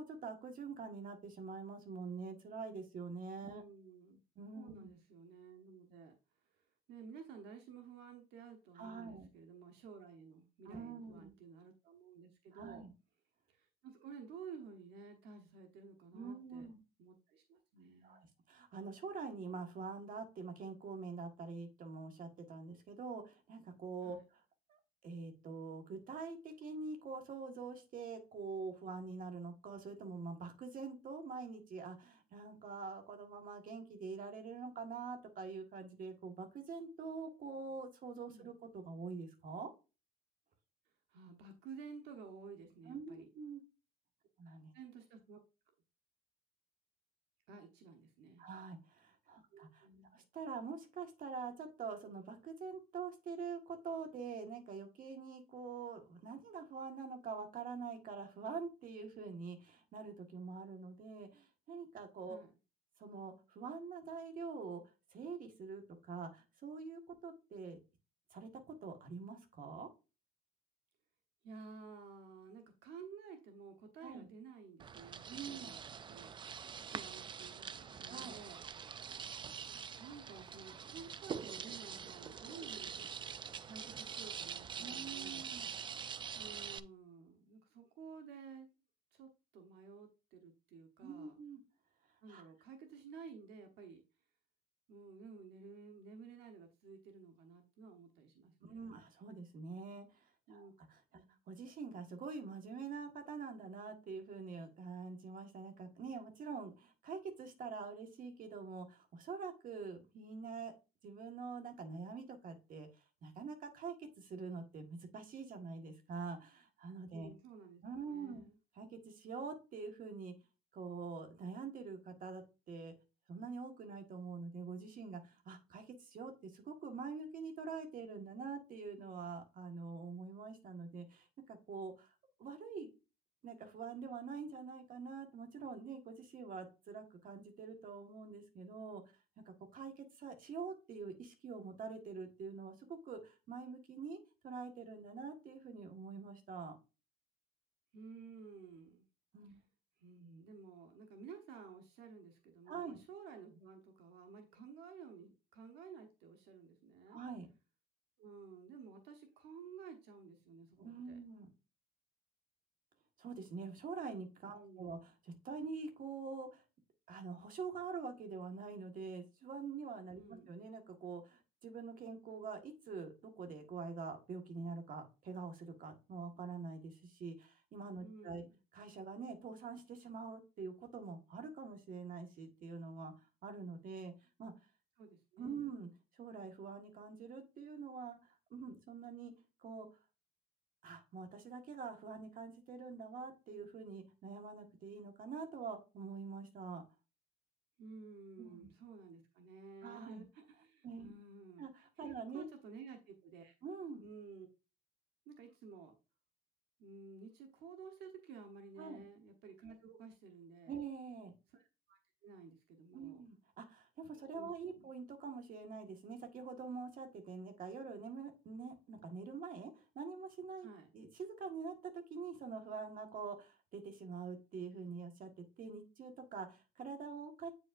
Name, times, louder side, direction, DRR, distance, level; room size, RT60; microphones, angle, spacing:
voice 1, 0.0-3.6 4.4-4.9 8.7-9.3 10.6-11.3 12.5-12.9 16.1-16.8 18.0-24.2 24.7-39.7 42.8-43.6 44.4-44.7 48.4-62.4 63.0-64.8 65.1-67.8 68.3-69.9 74.0-74.3 75.3-75.7 78.0-78.4 84.8-85.7 91.0-91.6 92.3-92.4 98.7-100.2 100.5-110.7 111.0-112.9 113.2-117.3 117.8-118.4 118.7-120.3 120.7-122.9 123.3-132.1 132.4-132.9 133.4-139.0 139.4-146.8 149.3-149.6 152.7-153.0 157.1-157.5 160.8-161.5 163.2-166.6 167.1-178.4 178.7-183.1 183.4-184.1 184.4-184.5 185.4-185.9 186.2-188.2 188.5-189.3 189.6-189.9 190.8-196.8 198.4-198.7 199.8-200.2 200.8-201.1 201.6-202.5 203.6-204.1 208.8-209.0 210.7-211.3 212.9-220.7 220.9-227.5, right 5 dB, 55° right, 5 dB, 1.6 m, -46 dB
voice 2, 3.4-4.2 4.5-6.1 6.4-12.9 13.5-16.7 17.0-18.2 24.0-24.2 38.2-38.5 41.1-43.3 44.7-45.4 47.5-48.4 49.5-50.2 62.3-62.5 71.4-75.8 76.1-76.3 76.8-78.7 80.0-83.1 83.6-85.5 86.3-88.7 89.1-91.3 92.2-94.0 94.9-98.9 100.5-100.7 101.1-101.4 117.1-118.6 147.9-149.0 149.4-149.6 150.0-157.2 158.2-161.2 164.5-164.9 170.2-170.5 178.0-178.6 185.0-185.8 197.8-203.5 204.0-204.5 205.3-205.9 206.8-210.8 211.5-213.2 214.1-214.9 220.6-220.9, right 5 dB, 90° right, 4 dB, 1.1 m, -54 dB
sound 1, 74.8-86.8, right 7 dB, 30° right, 0.3 m, -45 dB
8.4 x 5.1 x 2.5 m, 0.29 s
cardioid pair, 110°, 17 cm